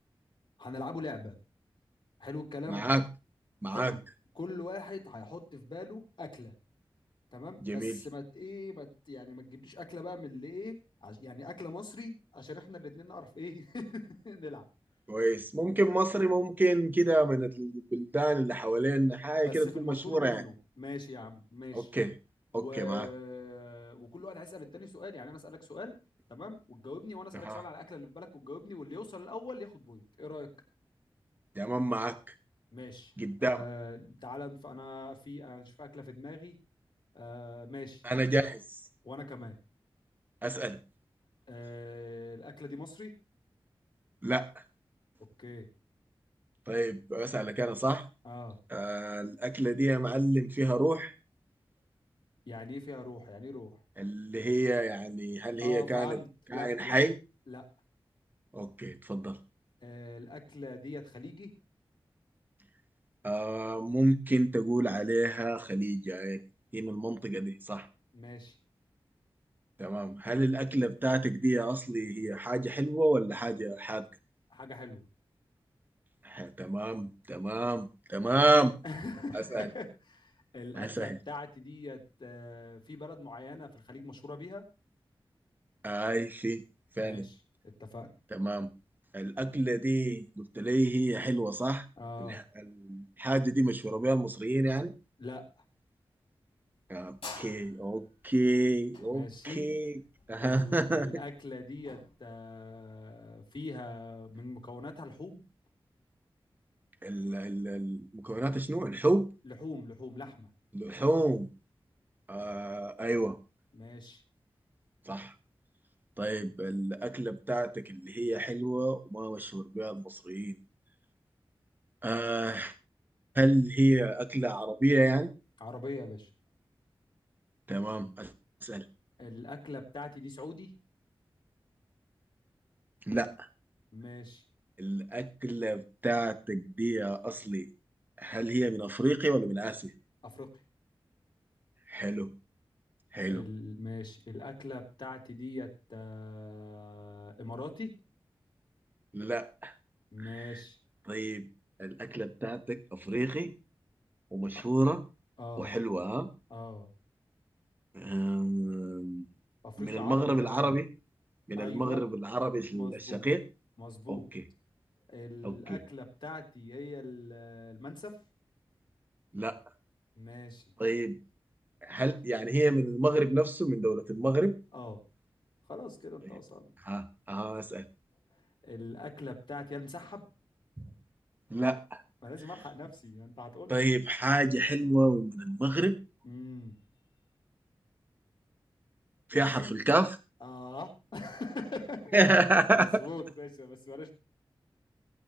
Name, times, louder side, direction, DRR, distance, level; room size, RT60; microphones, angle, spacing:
voice 1, 0.6-1.3 2.2-2.9 3.7-4.0 4.4-6.5 7.3-14.7 15.6-16.1 19.4-21.9 22.5-25.9 26.3-30.5 32.7-33.1 33.4-36.6 37.1-38.0 38.4-38.5 39.0-39.6 41.5-43.1 45.4-45.7 48.2-48.6 52.5-53.8 55.6-57.0 57.5-57.7 59.8-61.5 68.1-68.6 74.5-75.0 78.3-84.6 87.0-87.4 87.6-88.1 92.0-92.4 95.2-95.6 99.1-99.7 100.4-105.4 109.4-110.5 113.7-114.2 125.6-126.3 129.2-130.7 133.9-134.4 140.2-140.6 143.3-147.9 150.1-150.8 154.5-154.6 155.4-155.7 156.5-156.9 159.6-160.8 161.6-162.0 162.7-163.3 163.8-164.3 165.1-168.2 170.2-170.6 174.7-175.0 175.7-176.7 178.3-180.2 182.2-183.8 186.2-186.7 189.3-189.7 190.4-192.2 192.7-194.1, left 2 dB, 60° left, 2 dB, 3.9 m, -43 dB
voice 2, 2.7-3.1 3.6-3.9 7.6-8.0 15.1-20.4 21.7-22.1 22.5-23.1 27.4-27.6 31.5-32.3 33.2-33.6 38.0-38.6 40.4-40.8 44.2-44.6 46.7-48.1 48.7-51.1 54.0-56.2 56.5-57.2 58.5-59.4 63.2-66.4 66.7-67.9 69.8-74.1 76.2-78.7 79.3-79.7 80.8-81.2 85.8-86.6 87.0-87.3 88.3-88.7 89.1-91.9 92.2-94.9 96.9-100.0 100.3-101.2 107.0-109.3 110.7-111.5 112.3-113.4 115.0-115.3 116.2-120.6 122.0-122.7 123.3-125.3 127.7-128.3 128.6-128.8 133.1-133.5 134.8-137.7 138.2-139.9 141.9-142.4 143.1-143.4 149.1-149.7 150.2-150.5 151.0-151.5 151.8-153.5 154.3-155.0 155.6-156.3 157.9-159.2 159.8-160.9 161.5-163.4 164.1-164.4 165.4-165.8 169.3-169.6 170.8-171.2 171.8-174.6 176.8-177.8 180.8-180.9 181.5-182.0 183.7-186.0 189.3-190.2 192.1-193.0, right 1 dB, 20° right, 9 dB, 1.4 m, -29 dB
sound 1, 96.7-102.1, left 3 dB, 90° left, 4.8 m, -49 dB
24.0 x 9.0 x 3.2 m, 0.30 s
wide cardioid pair, 80°, 9 cm